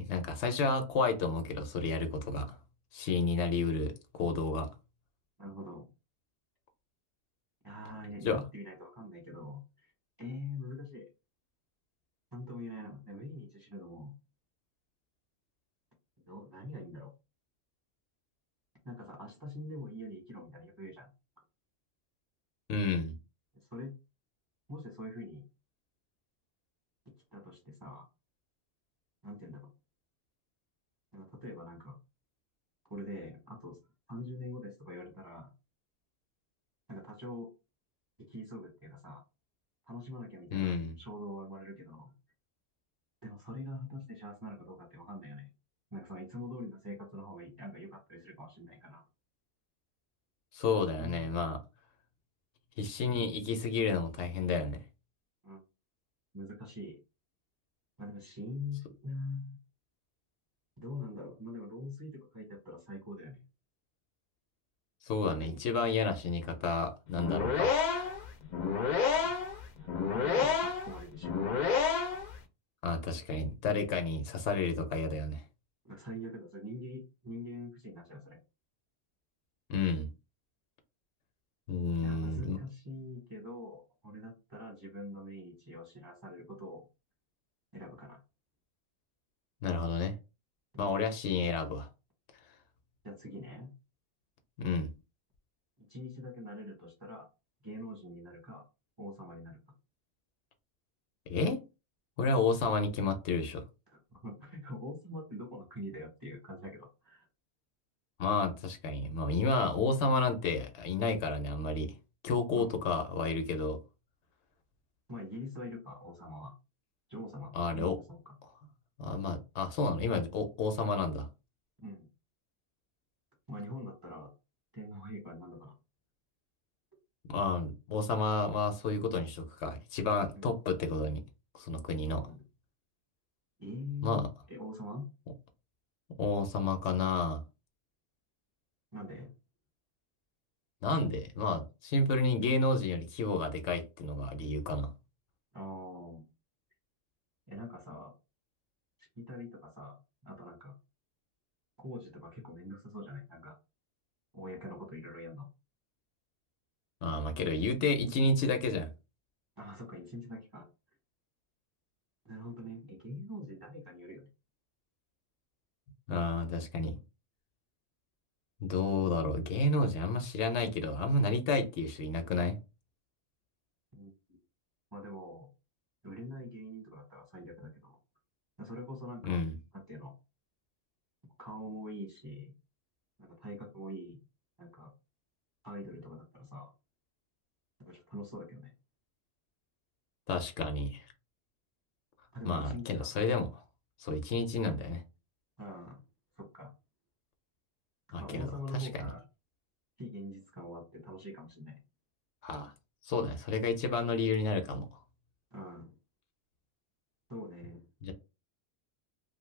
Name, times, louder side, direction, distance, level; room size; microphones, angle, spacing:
voice 1, 0.0-2.6 2.9-4.7 8.2-8.4 22.7-23.2 40.5-40.9 50.5-51.6 52.8-54.8 65.1-68.1 72.8-75.4 79.7-80.1 81.7-82.6 89.6-90.1 90.8-91.9 94.6-94.9 101.3-101.6 102.2-103.6 108.2-111.9 112.2-113.8 117.5-118.0 119.0-121.3 127.3-131.2 131.5-132.2 134.0-134.3 136.2-137.4 140.8-144.9 157.0-158.9 166.1-167.0 168.6-172.6 179.2-179.6 190.3-191.0 192.4-193.5 194.0-195.0 198.1-199.1 202.4-202.7 203.0-204.9 208.0-208.1, left 3 dB, 90° left, 0.9 m, -31 dB
voice 2, 5.4-5.9 7.6-9.9 10.2-11.1 12.3-14.1 16.3-17.1 18.8-21.1 23.7-23.9 24.7-25.4 27.3-28.1 29.2-29.7 31.1-32.0 32.9-33.8 34.1-35.5 36.9-37.5 38.3-39.2 39.9-42.1 43.2-45.5 45.9-49.0 51.0-51.5 55.4-55.6 56.3-57.0 58.0-59.6 60.8-63.4 65.4-65.6 69.1-69.3 69.8-71.8 75.8-78.4 82.0-86.9 87.7-88.2 90.7-90.9 93.0-93.7 95.8-97.3 97.6-98.6 99.0-99.6 103.9-107.3 112.5-112.9 115.1-116.5 117.1-118.4 121.8-122.1 123.5-124.3 124.7-125.7 130.4-130.5 132.1-132.4 133.6-135.1 138.9-139.3 145.5-146.3 147.5-148.1 149.2-150.0 150.2-150.8 151.8-153.5 154.3-155.5 159.6-160.7 162.2-164.3 173.9-174.1 174.9-175.5 176.0-178.0 178.6-179.4 179.7-180.1 181.4-182.5 183.2-184.2 184.6-184.9 185.6-186.7 187.8-188.7 192.3-193.1 195.6-196.0 196.4-196.7 198.2-199.2 200.0-201.8 205.5-206.0 207.3-207.8, left 1 dB, 25° right, 0.8 m, -44 dB
sound 1, 67.1-72.4, left 6 dB, 55° left, 0.5 m, -30 dB
2.6 x 2.3 x 3.1 m
omnidirectional pair, 1.1 m